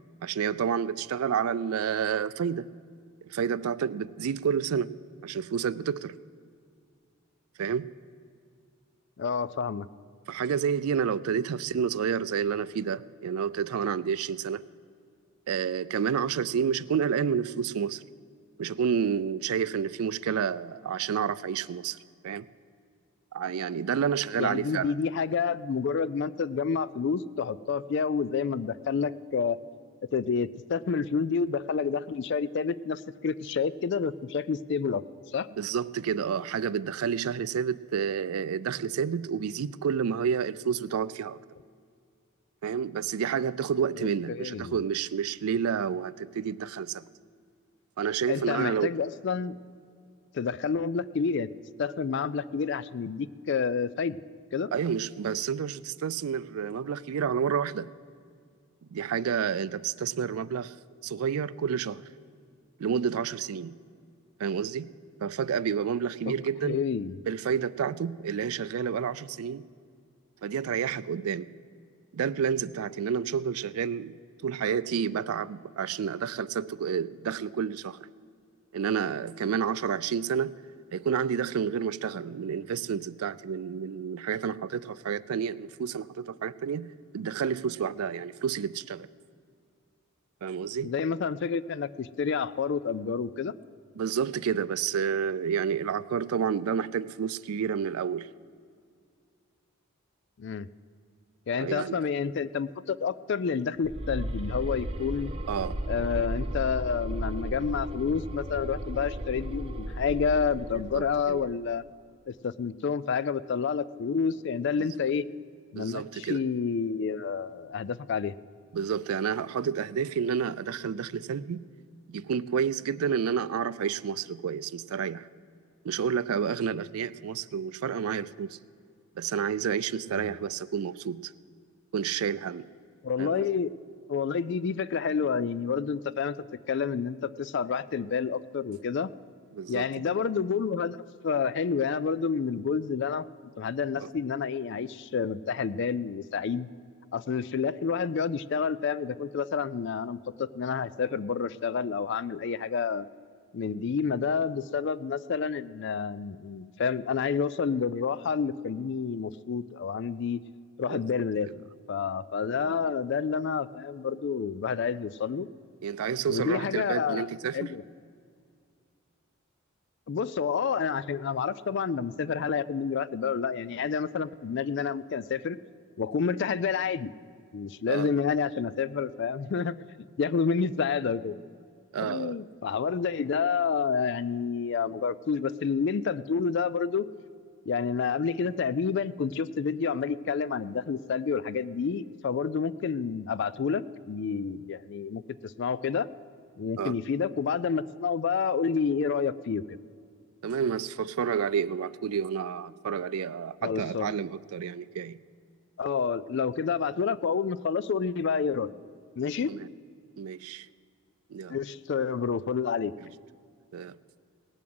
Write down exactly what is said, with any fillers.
عشان هي طبعا بتشتغل على الفايدة، الفايدة بتاعتك بتزيد كل سنة عشان فلوسك بتكتر، فاهم؟ اه فاهمك. فحاجة زي دي أنا لو ابتديتها في سن صغير زي اللي أنا فيه ده، يعني لو ابتديتها وأنا عندي عشرين سنة، آه كمان عشر سنين مش هكون قلقان من الفلوس في مصر، مش هكون شايف إن في مشكلة عشان أعرف أعيش في مصر، فاهم؟ يعني ده اللي أنا شغال عليه يعني فعلا. دي, دي حاجة بمجرد ما أنت تجمع فلوس تحطها فيها وزي ما تدخلك تستثمر الفلوس دي وتدخلك دخل شهري ثابت، نفس فكرة الشهادات كده بس بشكل ستيبل أكتر، صح؟ بالظبط كده، اه حاجة بتدخل لي شهر ثابت، دخل ثابت وبيزيد كل ما هي الفلوس بتقعد فيها أكتر، فاهم؟ بس دي حاجة هتاخد وقت منك، مش هتاخد مش مش ليلة وهتبتدي تدخل ثابت. فأنا شايف إن أنت محتاج لو... أصلا تدخل له مبلغ كبير، يعني تستثمر معاه مبلغ كبير عشان يديك فايدة كده. أيوه مش بس أنت مش بتستثمر مبلغ كبير على مرة واحدة، دي حاجة أنت بتستثمر مبلغ صغير كل شهر لمدة عشر سنين، فاهم قصدي؟ ففجأة بيبقى مبلغ كبير جدا بالفايدة بتاعته اللي هي شغالة بقالها عشر سنين، فدي هتريحك قدام. ده البلانز بتاعتي، إن أنا مش هفضل شغال طول حياتي بتعب عشان أدخل ثابت دخل كل شهر، إن أنا كمان عشر عشرين سنة هيكون عندي دخل من غير ما أشتغل، من الانفستمنتس بتاعتي، من من حاجات أنا حاططها في حاجات تانية، من فلوس أنا حاططها في حاجات تانية بتدخل لي فلوس لوحدها، يعني فلوسي اللي بتشتغل، فاهم قصدي؟ زي مثلا فكرة إنك تشتري عقار وتأجره وكده. بالظبط كده، بس يعني العقار طبعا ده محتاج فلوس كبيرة من الأول. امم يعني انت اصلا يعني انت انت مخطط اكتر للدخل السلبي اللي هو يكون اه, آه انت مجمع فلوس مثلا رحت بقى اشتريت بيهم حاجه بتأجرها ولا استثمرتهم في حاجه بتطلع لك فلوس، يعني ده اللي انت ايه بالظبط كده اهدافك عليها. بالظبط، يعني انا حاطط اهدافي ان انا ادخل دخل سلبي يكون كويس جدا، ان انا اعرف اعيش في مصر كويس مستريح. مش هقول لك ابقى اغنى الاغنياء في مصر ومش فارقه معايا الفلوس، بس انا عايز اعيش مستريح، بس اكون مبسوط، مكنش شايل هم. والله والله دي دي فكره حلوه، يعني برضه انت فاهم، انت بتتكلم ان انت بتسعى لراحه البال اكتر وكده، يعني ده برضه جول وهدف حلو. يعني انا برضه من الجولز اللي انا كنت محدد لنفسي ان انا ايه اعيش مرتاح البال وسعيد. اصل في الاخر الواحد بيقعد يشتغل، فاهم؟ اذا كنت مثلا انا مخطط ان انا هسافر بره اشتغل او هعمل اي حاجه من دي، ما ده بسبب مثلا ان فاهم انا عايز اوصل للراحه اللي تخليني مبسوط او عندي راحه بال من الاخر. فده ده اللي انا فاهم برضو الواحد عايز يوصل له. يعني انت عايز توصل لراحه البال ان انت تسافر؟ بص هو اه انا عشان انا ما اعرفش طبعا لما اسافر هل هياخد مني راحه البال ولا لا، يعني عادي مثلا في دماغي ان انا ممكن اسافر واكون مرتاح البال عادي، مش لازم يعني عشان اسافر فاهم ياخدوا مني السعاده وكده. اه فحوار زي ده يعني ما جربتوش، بس اللي انت بتقوله ده برضو يعني انا قبل كده تقريبا كنت شفت فيديو عمال يتكلم عن الدخل السلبي والحاجات دي، فبرضو ممكن ابعتهولك يعني ممكن تسمعه كده وممكن آه. يفيدك، وبعد ما تسمعه بقى قول لي ايه رايك فيه وكده. تمام، بس اتفرج عليه ابعتهولي وانا اتفرج عليه حتى اتعلم اكتر يعني فيه ايه. اه لو كده ابعتهولك واول ما تخلصه قول لي بقى ايه رايك. ماشي تمام ماشي. قشطة يا برو، فل عليك.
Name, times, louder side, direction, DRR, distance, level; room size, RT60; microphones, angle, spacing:
voice 1, 0.2-2.7 3.2-4.9 5.2-6.1 7.6-7.9 10.3-14.6 15.5-18.0 18.6-22.0 22.2-22.5 23.3-24.9 35.6-41.4 42.6-47.0 48.0-48.9 54.7-57.9 58.9-60.7 61.0-62.0 62.8-63.7 64.4-64.9 65.2-66.8 67.3-69.6 70.4-71.5 72.1-78.0 78.7-80.5 80.9-89.1 90.4-90.9 94.0-98.3 101.6-102.0 105.5-105.8 110.9-111.4 114.8-114.9 115.7-116.4 118.7-121.6 122.1-125.3 125.8-128.6 129.2-131.3 131.9-132.7 133.2-133.4 139.5-140.0 144.0-144.1 160.9-161.1 161.5-161.6 162.6-162.7 165.8-167.7 177.9-178.1 181.9-182.4 196.8-197.0 200.4-205.2 209.5-209.7 210.2-210.7 211.3-211.6 213.7-214.0, right 7 dB, 90° right, 18 dB, 0.4 m, -30 dB
voice 2, 9.2-9.9 24.4-29.6 30.1-35.0 35.3-35.5 44.0-44.8 48.3-49.6 50.3-51.5 51.8-54.2 54.5-54.7 66.3-66.4 66.6-67.2 90.8-93.5 100.4-100.7 101.5-105.3 105.9-111.8 112.3-115.2 115.7-118.3 130.1-130.4 133.0-133.7 134.1-136.4 136.7-139.1 139.7-143.3 143.6-146.7 147.1-153.1 153.5-160.4 160.8-161.5 161.9-165.5 166.3-167.3 167.5-167.8 170.1-175.6 176.0-177.1 177.5-181.4 182.0-187.1 187.7-196.1 196.6-199.8 203.6-204.1 205.8-208.7 209.2-209.5 211.5-212.9, left 6 dB, 55° left, 18 dB, 0.3 m, -29 dB
sound 1, 103.8-111.1, right 1 dB, 25° right, 0.8 m, -35 dB
18.0 x 7.3 x 7.7 m, 2.2 s
head